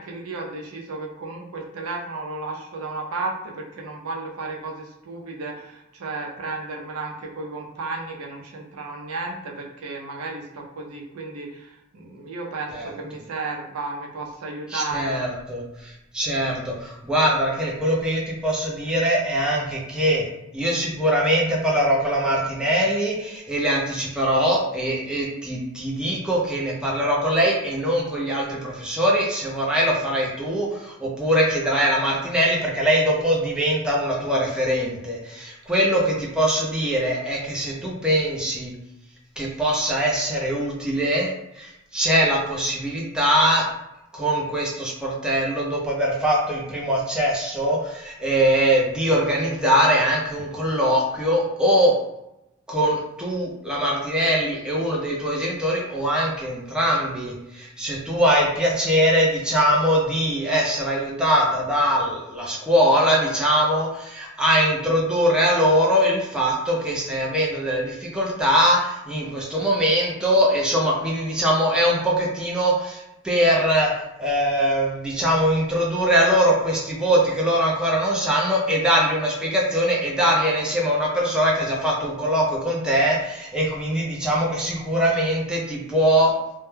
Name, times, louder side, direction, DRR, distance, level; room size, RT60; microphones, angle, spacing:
voice 1, 0.0-15.3, right 3 dB, 90° right, 0 dB, 0.5 m, -33 dB
voice 2, 14.7-20.3 20.5-38.7 39.4-41.3 41.6-43.6 44.1-51.9 52.7-73.9 74.2-86.3, equal, 5° right, -4 dB, 0.5 m, -22 dB
2.1 x 2.1 x 3.1 m, 0.88 s
head